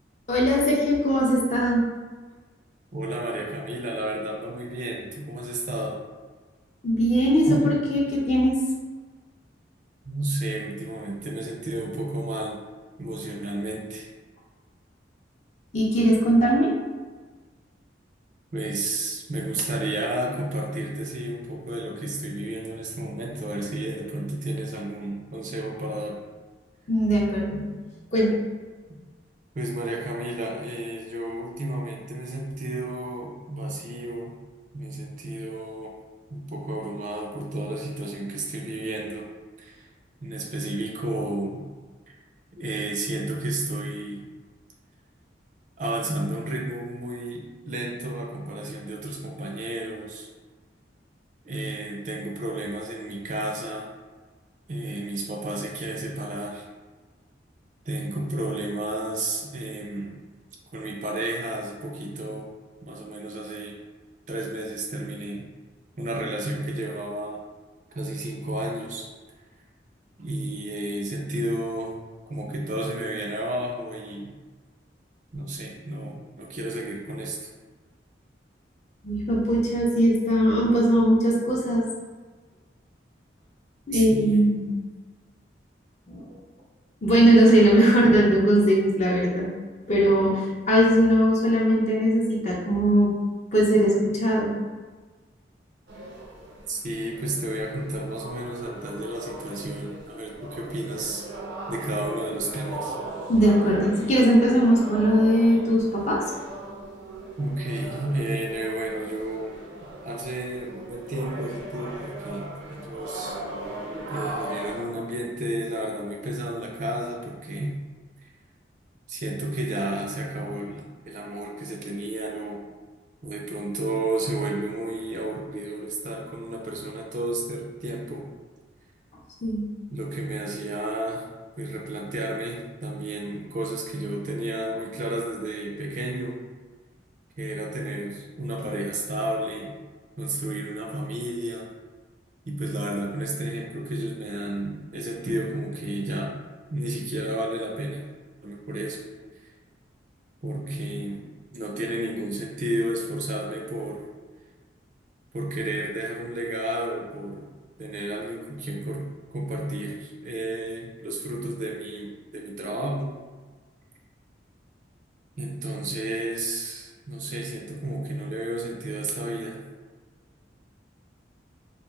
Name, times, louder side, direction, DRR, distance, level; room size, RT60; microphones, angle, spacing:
voice 1, 0.3-1.8 6.8-8.6 15.7-16.7 26.9-28.4 79.0-81.8 83.9-84.7 86.1-86.3 87.0-89.5 89.9-93.1 93.5-94.5 103.3-106.2 129.4-129.7, equal, 40° left, -3 dB, 0.5 m, -20 dB
voice 2, 2.9-6.0 10.0-12.6 13.0-14.1 18.5-26.2 29.5-34.3 34.7-35.9 36.3-39.3 39.6-39.9 40.2-41.6 42.1-42.2 42.5-44.3 45.8-50.3 51.4-53.9 54.7-56.7 57.9-60.2 60.7-62.5 62.8-63.8 64.3-65.5 66.0-67.4 67.9-69.1 70.2-71.9 72.3-74.3 75.3-77.5 83.9-84.5 96.7-101.3 101.7-103.0 107.4-109.5 110.0-113.4 114.1-117.7 118.2-118.3 119.1-122.6 123.2-128.2 129.9-131.3 131.6-136.4 137.4-139.8 140.2-141.7 142.5-146.4 146.7-148.0 148.4-149.0 149.4-149.5 150.4-151.3 151.5-154.0 155.3-157.4 157.8-159.0 159.3-163.1 165.4-169.6, right 1 dB, 40° right, 0 dB, 0.4 m, -32 dB
sound 1, 95.9-114.8, right 1 dB, 90° right, 0.6 m, -38 dB
2.9 x 2.5 x 2.4 m, 1.3 s
head